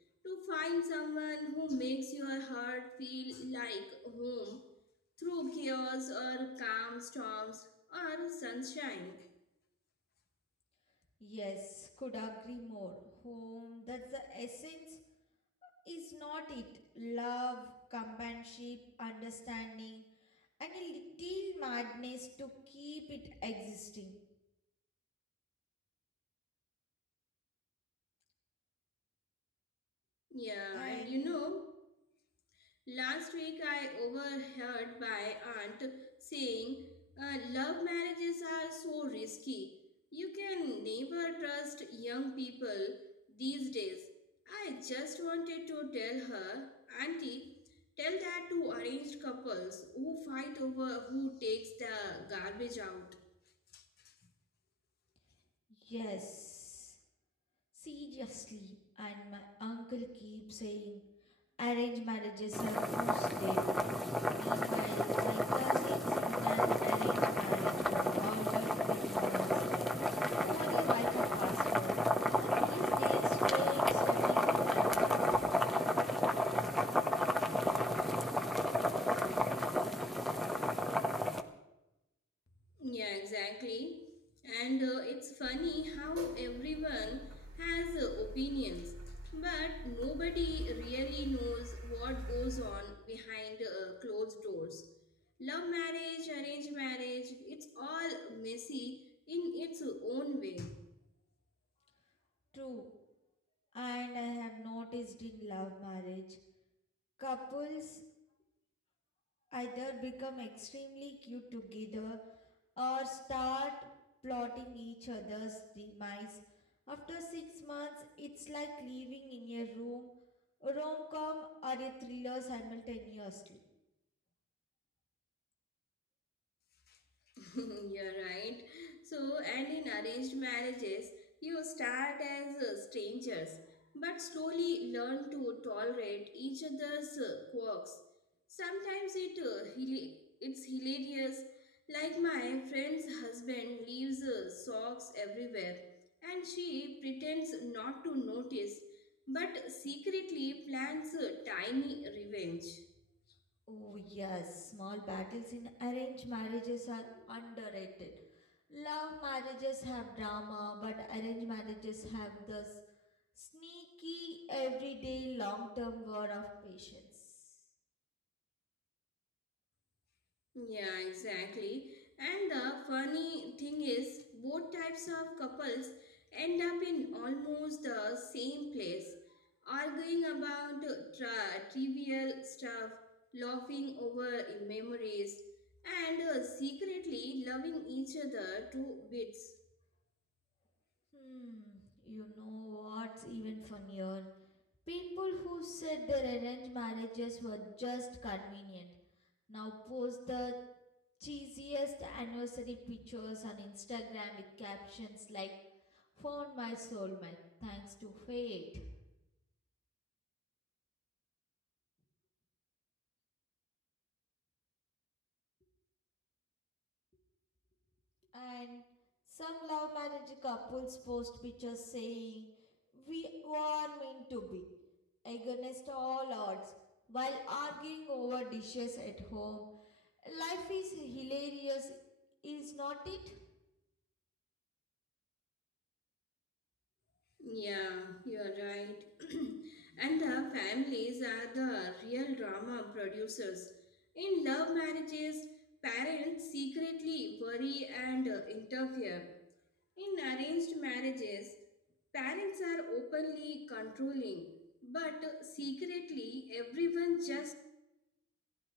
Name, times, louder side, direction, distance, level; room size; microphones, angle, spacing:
voice 1, 0.2-4.6 5.2-9.2 30.3-31.7 32.9-36.9 37.2-39.8 40.1-43.0 43.3-44.1 44.5-47.5 48.0-53.2 53.7-53.8 82.8-84.0 84.4-87.3 87.6-88.9 89.3-94.9 95.4-99.0 99.3-100.8 127.4-131.1 131.4-138.0 138.5-141.5 141.9-145.8 146.2-148.8 149.3-152.8 170.5-179.2 179.6-183.0 183.3-185.4 185.8-189.5 237.4-243.7 244.1-245.5 245.8-249.3 250.0-251.5 252.1-254.6 254.8-257.5, left 2 dB, 45° left, 1.3 m, -39 dB
voice 2, 11.2-15.0 15.6-16.6 16.9-20.0 20.6-24.1 30.7-31.3 55.8-56.9 57.8-61.0 61.6-63.8 64.3-69.9 70.4-71.9 72.4-75.5 102.5-102.9 103.7-106.4 107.2-108.0 109.5-112.2 112.8-113.7 114.2-116.4 116.9-120.1 120.6-123.6 153.7-158.1 158.7-162.7 163.4-167.0 191.1-194.3 194.9-198.9 199.5-200.6 201.2-205.5 206.2-208.9 218.3-218.8 219.3-222.5 222.9-224.6 225.2-226.6 227.1-232.0 232.4-233.4, left 2 dB, 30° left, 2.6 m, -42 dB
sound 1, 62.5-81.4, equal, ahead, 1.0 m, -32 dB
Car, 85.4-92.7, equal, 90° right, 3.5 m, -45 dB
28.5 x 15.5 x 3.2 m
head